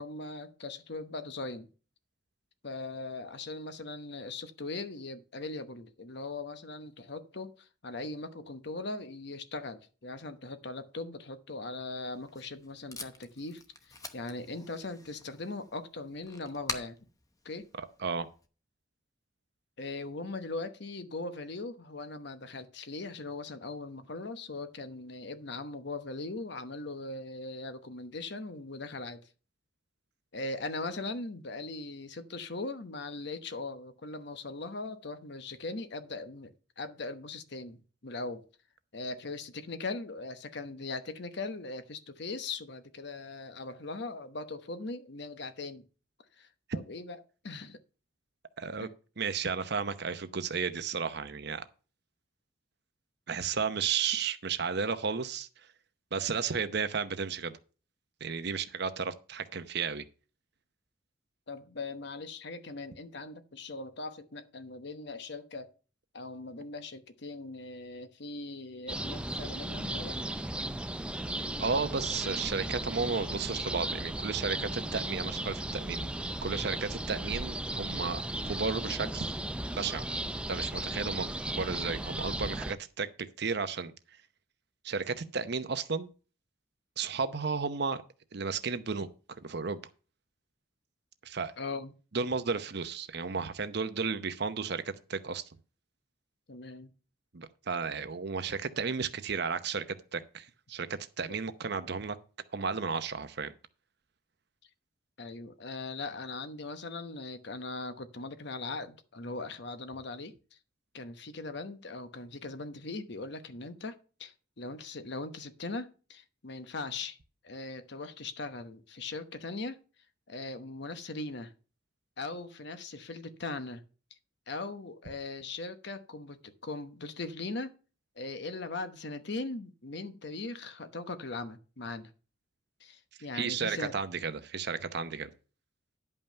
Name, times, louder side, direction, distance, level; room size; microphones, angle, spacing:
voice 1, 0.0-1.7 2.6-17.1 17.4-17.7 19.8-29.2 30.3-38.4 38.9-45.8 46.4-47.2 47.4-47.8 48.8-48.9 61.5-65.7 66.1-70.2 91.6-91.9 96.5-96.9 105.2-110.3 110.9-117.2 117.4-119.8 120.3-121.5 122.2-123.8 124.5-127.7 128.2-132.1 132.8-133.9, left 3 dB, 60° left, 1.0 m, -40 dB
Packing tape duct tape, 12.0-18.5, left 3 dB, 20° left, 0.9 m, -45 dB
voice 2, 17.8-18.3 48.6-48.9 49.2-51.6 53.3-55.7 56.1-57.6 58.2-60.0 71.6-76.1 76.4-79.3 79.8-80.0 80.5-83.1 83.4-83.9 84.8-86.1 87.0-88.0 88.3-89.1 89.4-89.8 91.2-91.5 92.1-95.4 97.3-99.8 100.1-102.2 102.5-103.5 133.3-135.3, right 5 dB, 60° right, 0.8 m, -33 dB
sound 1, 68.9-82.7, right 1 dB, 5° right, 0.4 m, -36 dB
10.5 x 5.5 x 5.7 m
head